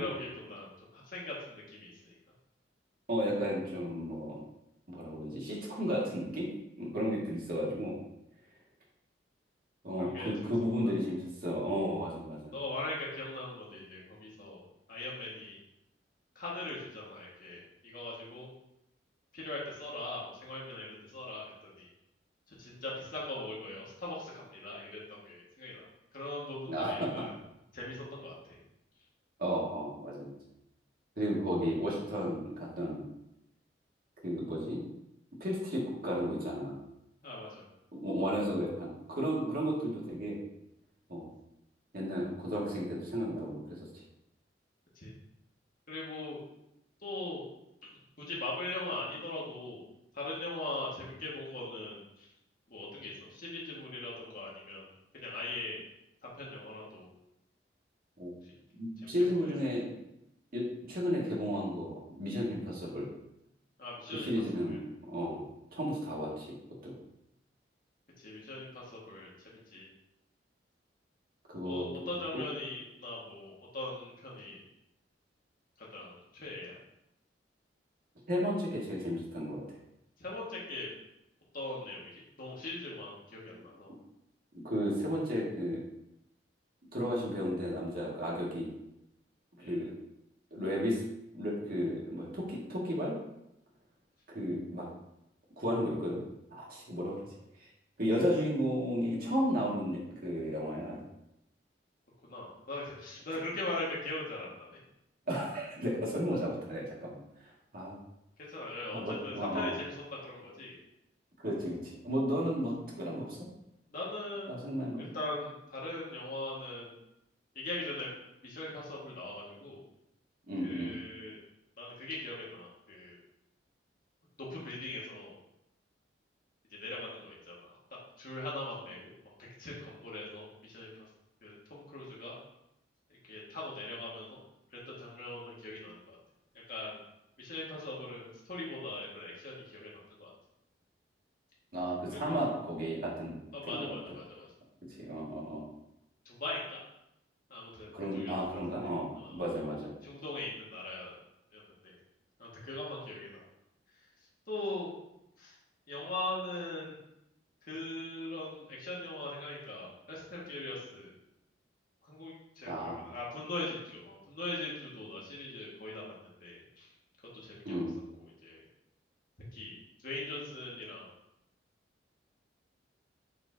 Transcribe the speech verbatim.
여기구나. 좀 학생 같은 느낌이 있으니까. 어, 약간 좀 뭐, 뭐라고 그러지? 시트콤 같은 느낌? 음, 그런 게 또 있어가지고, 어, 그게 그, 그 부분들이 재밌었구나. 재밌었어. 어, 맞아, 맞아. 너가 말하니까 기억나는 건데, 이제 거기서 아이언맨이 카드를 주잖아. 이렇게 이거 가지고 필요할 때 써라. 뭐 생활비나 이런 데 써라. 그랬더니 저 진짜 비싼 거 먹을 거예요. 스타벅스 갑니다. 이랬던 게 생각이 나. 그런 부분들이 재밌었던 것 같아. 어, 어, 맞아, 맞아. 그리고 거기 워싱턴 갔던 그 뭐지? 필스트립 가는 거 있잖아. 아, 맞아. 뭐 원해서 약간 그런 그런 것들도 되게 어 옛날 고등학생 때도 생각나고 그랬었지. 그치. 그리고 또 굳이 마블 영화 아니더라도 다른 영화 재밌게 본 거는 뭐 어떤 게 있어? 시리즈물이라던가 아니면 그냥 아예 단편 영화라도 오, 혹시 재밌게 본 시리즈 거 있어? 중에 예- 최근에 개봉한 거 미션 임파서블 아, 그 미션 임파서블. 시리즈는 어 처음부터 다 봤지 그것도. 그치, 미션 임파서블 재밌지. 어, 어떤 그것도 또 장면이나 뭐 어떤 편이 가장 최애야? 세 번째 게 제일 재밌었던 것 같아. 세 번째 게 어떤 내용이지? 너무 시리즈만 기억이 안 나서. 그 세 번째 그 돌아가신 배우인데 남자 그 악역이 음, 그 레비스 그뭐 토끼 토끼발 그 막 구하는 거 있거든. 아, 씨, 뭐라 그러지? 그 여자 주인공이 처음 나오는 그 영화야. 그렇구나. 나, 그- 나 그렇게 말하니까 기억이 잘 안 나네. 내가 설명을 잘못하네. 잠깐만. 아, 괜찮아. 아, 뭐, 어쨌든 어, 삼 편이 어. 재밌었다 그런 거지. 그렇지, 그렇지. 뭐 너는 뭐 특별한 거 없어? 나 나는 생각나는 거? 일단 다른 영화는 얘기하기 전에 미션 임파서블 나와가지고 응, 응. 그 나는 그게 기억에 나. 그 높은 빌딩에서 이제 내려가는 거 있잖아. 딱 줄 하나만 메고 막 백 층 건물에서 미션 임파서 그톰 크루즈가 이렇게 타고 내려가면서 그랬던 장면은 기억이 나는 것 같아. 약간 미션 임파서블은 스토리보다 약간 액션이 기억에 남는 것 같아. 아, 그 그리고 사막 거기 같은 아, 맞아, 그런 거 맞아, 같아. 맞아, 맞아. 그렇지. 어, 어, 어. 두바이인가? 아무튼 그런 아, 그쪽이었던 것 그런가? 같은데 어, 어 맞아, 맞아. 중동에 있는 나라였는데 아무튼 그것만 기억이 나. 또 영화는 그런 액션 영화 생각하니까 패스트 앤 퓨리어스 한국 제목 기억이 나. 아, 아 분노의 질주. 어, 분노의 질주도 나 시리즈 거의 다 봤는데 그것도 재밌게 음. 봤었고 이제 특히 드웨인 존슨이랑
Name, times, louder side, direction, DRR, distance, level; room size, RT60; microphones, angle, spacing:
voice 1, 0.0-2.1 10.0-10.5 10.8-10.9 12.5-14.6 14.9-15.6 16.4-18.5 19.3-21.9 22.5-25.9 26.1-27.3 27.7-28.6 37.2-37.7 45.0-45.1 45.9-46.4 47.0-47.4 48.2-49.8 50.1-52.3 52.7-54.9 55.1-55.8 56.2-57.1 58.4-58.5 59.0-59.5 63.8-64.3 64.6-64.8 68.2-69.3 69.7-69.9 71.6-74.6 75.8-76.8 80.2-80.9 81.5-84.0 89.6-89.8 102.2-104.8 108.4-109.9 110.2-110.8 113.9-114.6 115.0-116.9 117.6-118.1 118.4-119.8 120.6-121.4 121.8-123.2 124.4-125.4 126.7-127.8 128.2-129.1 129.6-130.9 131.4-132.4 133.2-134.4 134.7-136.2 136.7-137.0 137.4-139.9 140.2-140.3 142.1-142.5 143.5-144.5 146.3-146.8 147.5-148.9 149.1-149.3 150.0-151.2 151.5-152.0 152.4-153.4 154.5-154.9 155.4-155.6 155.9-156.9 157.6-161.1 162.0-166.0 166.4-166.9 167.3-167.9 168.2-168.6 169.5-169.8 170.0-171.1, left 2 dB, 50° left, -5 dB, 1.8 m, -41 dB
voice 2, 3.1-4.4 4.9-6.5 6.8-8.0 9.8-12.5 26.7-27.2 29.4-30.4 31.2-33.0 34.2-34.8 35.4-36.8 37.9-38.9 39.2-40.4 41.1-41.3 41.9-44.0 58.2-58.3 58.7-59.9 60.5-63.1 64.2-65.4 65.7-66.5 66.8-67.0 71.5-72.4 78.3-79.8 84.6-85.8 86.9-88.7 89.6-89.9 90.5-91.0 91.3-93.1 94.3-94.9 95.6-96.2 96.5-97.2 98.0-101.0 105.3-107.2 107.7-108.0 108.9-109.7 111.4-113.5 114.5-115.1 120.5-120.9 141.7-143.4 143.7-143.9 144.9-145.6 147.9-149.9 162.7-163.0 167.6-168.0, equal, 55° right, -4 dB, 2.0 m, -33 dB
8.5 x 4.7 x 2.8 m, 0.84 s
head